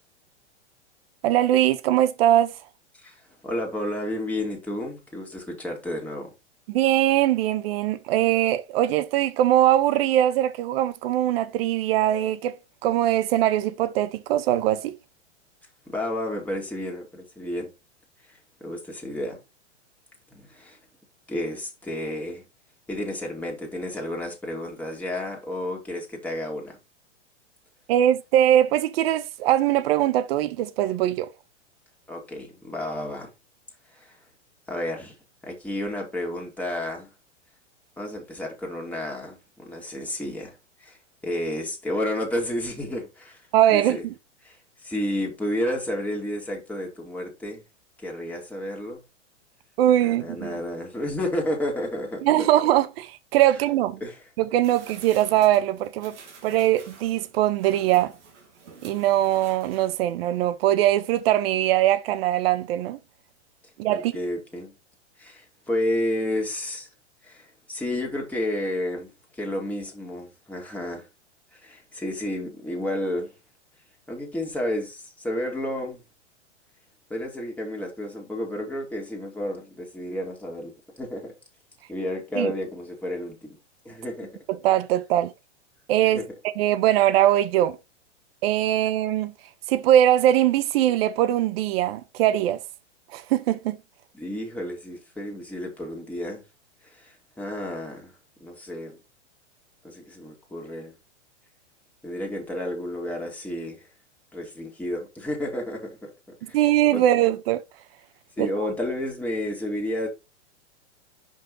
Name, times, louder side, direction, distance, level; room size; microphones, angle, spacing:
voice 1, 1.2-2.5 6.7-12.5 12.8-15.0 27.9-31.3 43.5-44.1 49.8-50.5 52.2-54.0 54.4-56.2 56.4-58.1 58.8-63.0 63.8-64.1 82.3-82.5 84.5-85.3 85.9-86.2 86.6-87.8 88.4-89.3 89.7-92.6 93.1-93.8 106.5-107.6 108.4-108.5, right 12 dB, 55° right, 1.0 m, -21 dB
voice 2, 2.9-6.3 15.9-17.7 18.3-19.4 20.3-20.8 21.3-22.4 22.9-26.8 32.1-33.3 33.9-34.2 34.7-35.2 35.4-37.1 38.0-40.6 40.8-41.0 41.2-44.1 44.4-47.6 48.0-49.0 50.0-52.5 54.0-54.2 63.9-64.7 65.2-66.9 67.2-71.1 71.5-73.3 74.1-76.0 77.1-80.7 81.0-81.3 81.9-83.6 83.8-84.3 86.0-86.3 94.1-96.4 96.8-98.1 98.4-99.0 99.8-100.9 102.0-103.8 104.3-106.1 106.5-106.6 106.9-107.0 108.4-110.1, left 1 dB, 5° left, 2.4 m, -31 dB
sound 1, 54.6-60.3 60.7-60.8, right 5 dB, 75° right, 2.5 m, -49 dB
5.6 x 5.3 x 4.0 m
hypercardioid pair, 115°, 36 cm